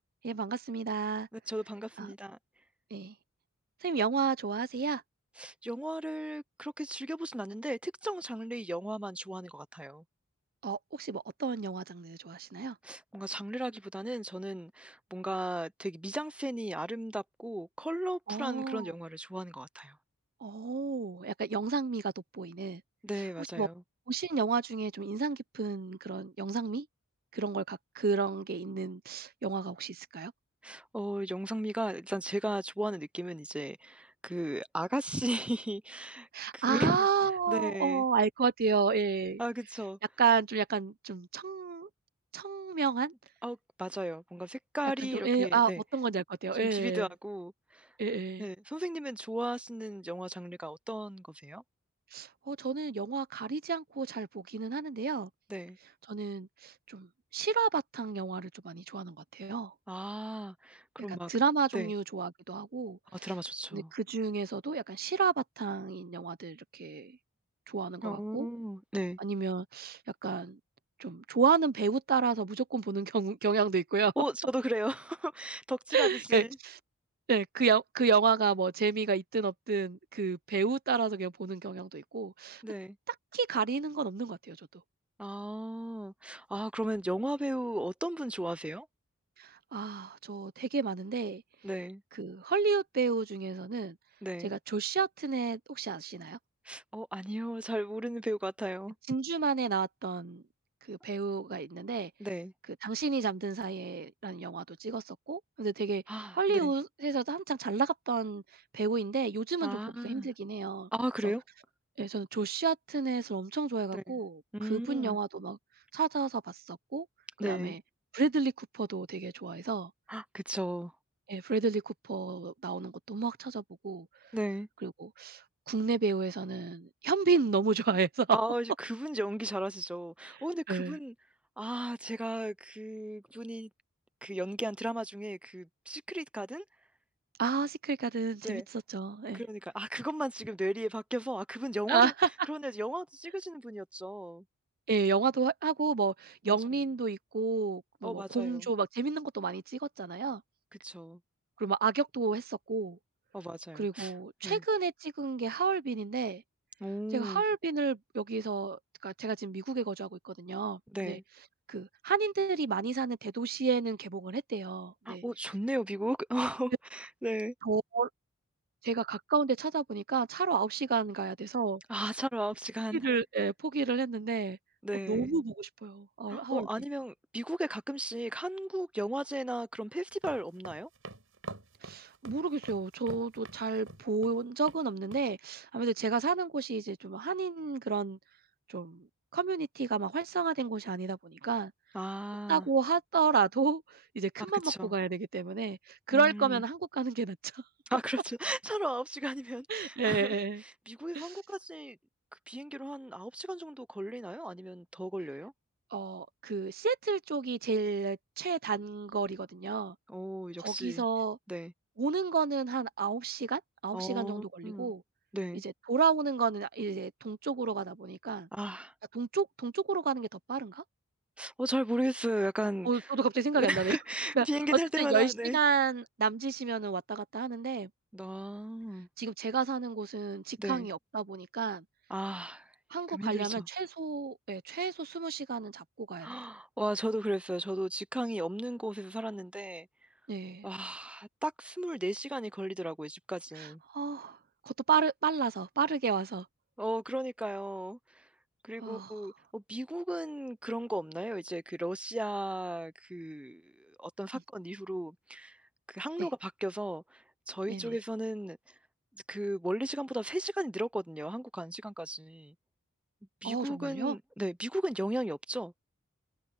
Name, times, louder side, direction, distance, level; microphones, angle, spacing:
voice 1, 0.2-1.3 2.0-2.1 2.9-3.1 3.8-5.0 10.6-12.8 18.3-18.9 20.4-22.8 23.4-23.7 24.1-26.9 27.3-30.3 36.3-39.4 40.2-41.9 42.3-43.1 45.1-47.0 48.0-48.5 52.1-55.3 56.1-57.1 57.3-59.7 61.1-63.3 63.7-67.1 67.7-68.5 69.2-70.6 71.0-74.1 75.9-76.8 77.3-82.6 83.1-84.6 89.4-91.4 92.2-94.0 94.4-96.4 99.1-100.4 100.9-102.1 102.8-106.0 106.3-108.4 108.7-110.9 111.2-111.3 112.0-115.6 115.9-117.1 117.4-117.8 118.1-119.9 121.3-124.1 124.8-125.4 125.7-128.4 130.7-131.0 137.4-138.6 138.9-139.4 141.9-142.3 144.9-150.4 151.6-153.0 153.7-156.4 157.1-161.2 161.7-165.2 167.6-168.1 168.8-171.8 172.9-174.6 175.1-176.7 181.8-188.2 188.7-189.0 189.3-191.7 192.5-197.6 199.7-200.6 201.1-201.3 205.9-210.0 210.6-211.4 212.0-215.0 215.6-218.5 219.1-220.8 222.8-224.0 224.4-227.9 229.2-231.8 232.9-236.4 240.3-240.7 243.6-244.4 244.6-246.5 248.8-249.1 257.7-257.9 263.4-264.2, right 5 dB, 45° right, 0.6 m, -31 dB
voice 2, 1.3-2.4 5.4-10.0 12.8-20.0 23.0-23.7 30.6-36.3 36.5-37.1 37.5-38.0 39.4-40.0 43.4-45.8 46.6-47.9 48.4-51.6 55.5-55.8 59.9-61.3 61.7-61.9 63.2-63.9 68.0-69.2 74.2-76.5 82.6-83.0 85.2-88.9 91.6-92.0 94.2-94.5 96.6-98.9 102.2-102.5 106.1-106.7 109.6-110.3 110.9-111.4 113.9-114.2 114.5-115.2 117.4-117.8 120.1-120.9 124.3-124.7 128.3-131.1 131.6-133.7 134.2-136.6 138.4-138.7 139.3-142.1 142.5-144.4 146.5-146.6 148.0-148.7 150.8-151.2 153.3-154.1 154.4-154.6 156.8-157.4 160.9-161.2 165.1-167.5 171.9-173.0 174.8-175.3 176.3-180.9 191.9-192.7 194.6-194.9 196.1-196.6 197.9-200.3 200.9-202.0 202.5-205.5 210.1-211.0 211.5-211.7 213.9-214.9 215.3-215.6 218.5-218.9 221.4-223.1 223.5-225.6 228.1-229.1 230.6-230.9 232.1-232.7 233.1-233.7 236.2-239.9 240.6-243.8 246.8-248.3 248.6-255.6 255.9-258.6 259.3-262.5 263.4-265.7, right 1 dB, 5° right, 0.6 m, -36 dB
sound 1, 180.1-184.4 184.7-184.8 185.1-185.2, right 2 dB, 65° right, 7.7 m, -44 dB
head